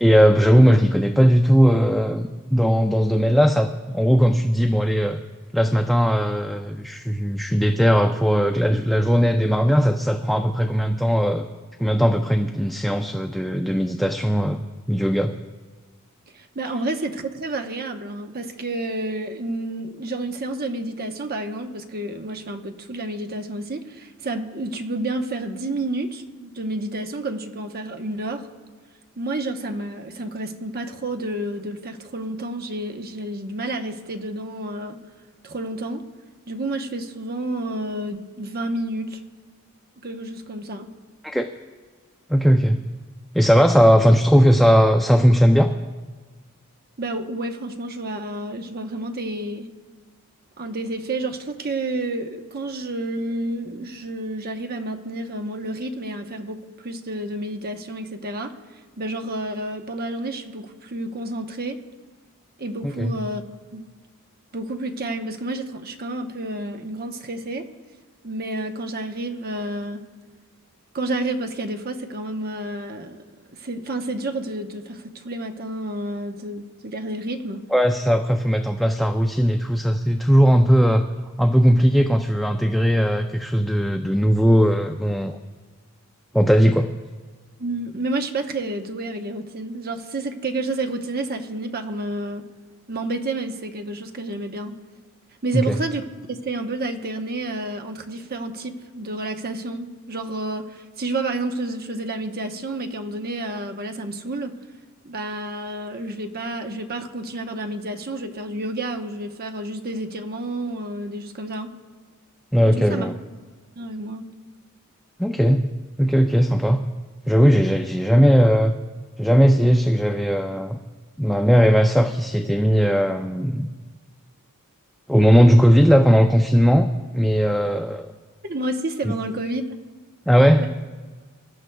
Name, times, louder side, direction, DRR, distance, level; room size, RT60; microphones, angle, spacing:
voice 1, 0.0-5.2 5.5-11.5 11.8-15.3 41.2-41.5 42.3-42.8 43.3-45.7 62.8-63.2 77.7-81.1 81.4-85.4 86.3-86.9 95.5-95.8 112.5-113.2 115.2-115.6 116.0-116.8 117.3-118.7 119.2-120.8 121.2-123.7 125.1-128.1 129.0-129.2 130.3-130.7, equal, ahead, 4 dB, 0.4 m, -18 dB
voice 2, 16.3-28.5 29.2-35.0 35.4-36.0 36.5-39.2 40.0-40.9 47.0-49.7 50.6-58.5 59.0-61.8 62.6-63.4 63.7-63.9 64.5-67.7 68.2-70.0 70.9-73.2 73.6-77.6 87.6-92.4 92.9-94.7 95.4-104.5 105.0-111.7 112.7-113.1 113.8-114.3 128.5-129.6 130.6-130.7, right 2 dB, 45° right, 5 dB, 0.9 m, -30 dB
24.0 x 12.5 x 2.3 m, 1.4 s
head